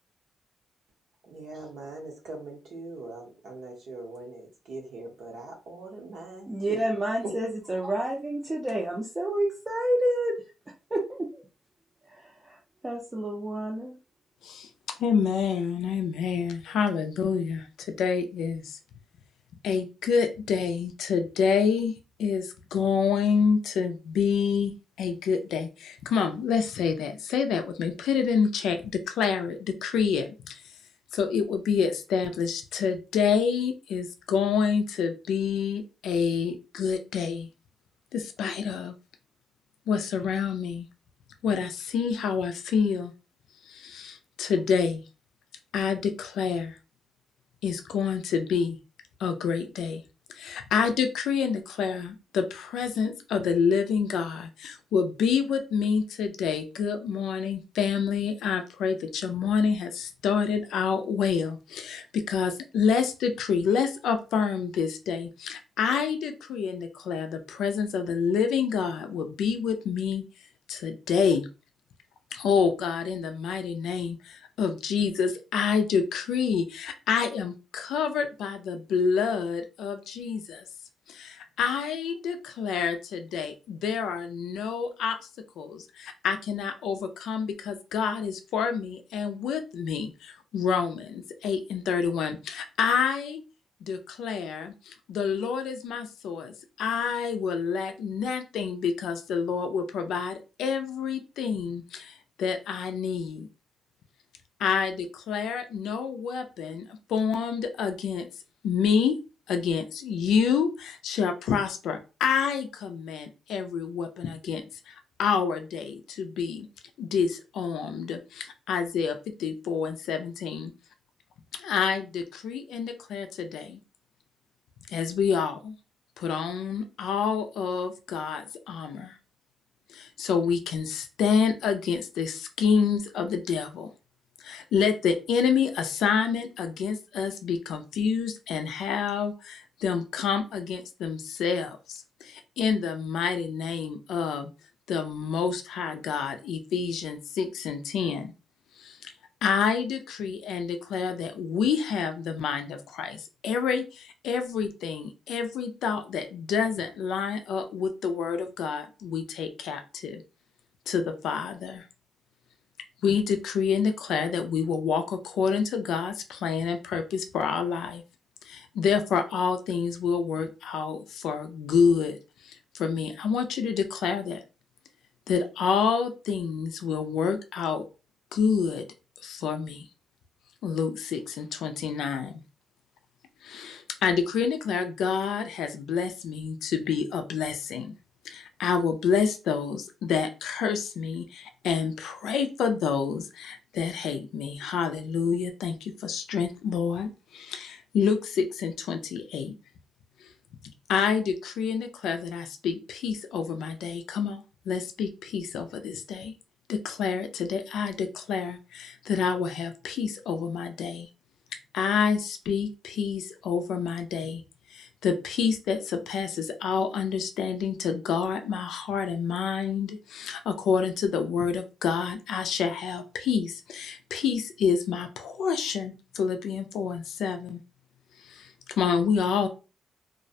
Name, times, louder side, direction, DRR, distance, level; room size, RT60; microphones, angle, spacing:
voice 1, 1.2-6.8 7.2-7.3 7.8-7.9, right 2 dB, 70° right, 1 dB, 0.9 m, -41 dB
voice 2, 6.5-10.4 10.9-11.3 12.2-12.6 12.8-14.0, right 1 dB, 20° right, -1 dB, 0.4 m, -29 dB
voice 3, 14.4-18.8 19.6-21.9 22.2-24.7 25.0-30.6 31.1-37.5 38.1-38.9 39.9-40.9 41.4-43.1 43.7-45.0 45.7-46.8 47.6-48.8 49.2-50.0 50.3-70.2 70.7-71.5 72.3-80.6 81.1-85.2 85.6-93.4 93.8-103.5 104.6-108.2 108.6-109.2 109.5-116.7 117.0-120.7 121.5-123.8 124.9-125.8 126.2-129.2 129.9-133.9 134.4-144.5 144.9-148.3 148.8-149.1 149.4-160.2 160.9-161.9 163.0-168.0 168.4-172.2 172.4-174.4 175.3-177.8 178.3-178.9 179.2-179.9 180.6-182.3 183.4-187.9 188.2-199.5 200.9-206.3 206.7-211.1 211.7-214.4 214.7-227.6 228.2-229.5, left 6 dB, 85° left, 7 dB, 0.3 m, -28 dB
2.3 x 2.0 x 2.6 m, 0.32 s
cardioid pair, 100°, 0 cm